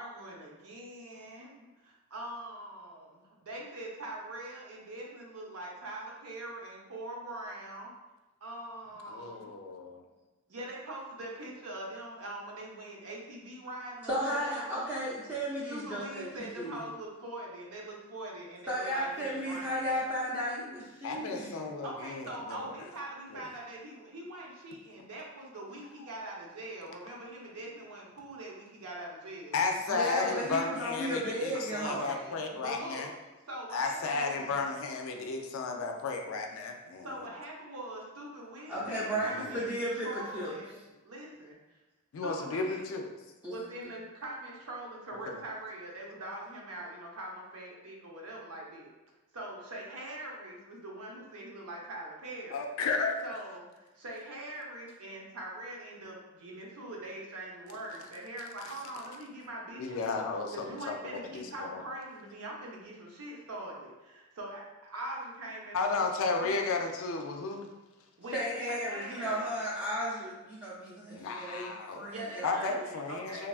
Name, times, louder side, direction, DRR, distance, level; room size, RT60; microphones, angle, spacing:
voice 1, 0.0-7.9 8.4-9.5 10.5-14.8 15.7-20.0 21.8-30.5 31.5-33.1 33.5-34.6 37.0-39.7 40.0-41.6 42.2-42.9 43.4-48.9 49.3-52.7 53.2-60.2 60.5-66.6 68.2-68.4 68.7-69.5 72.0-73.5, right 1 dB, 85° right, -2 dB, 0.7 m, -43 dB
voice 2, 9.1-10.0 21.0-22.6 29.5-33.1 33.7-37.1 38.8-39.6 42.1-43.1 45.3-45.4 52.5-53.1 59.8-61.0 61.3-61.8 65.7-67.7 71.1-72.0 72.4-73.5, left 4 dB, 65° left, 3 dB, 0.4 m, -33 dB
voice 3, 14.1-16.3 16.6-16.8 18.7-21.8 29.9-32.1 38.7-40.5 43.4-43.5 68.3-72.7, equal, 5° right, -8 dB, 0.4 m, -34 dB
3.2 x 2.3 x 2.3 m, 1.1 s
head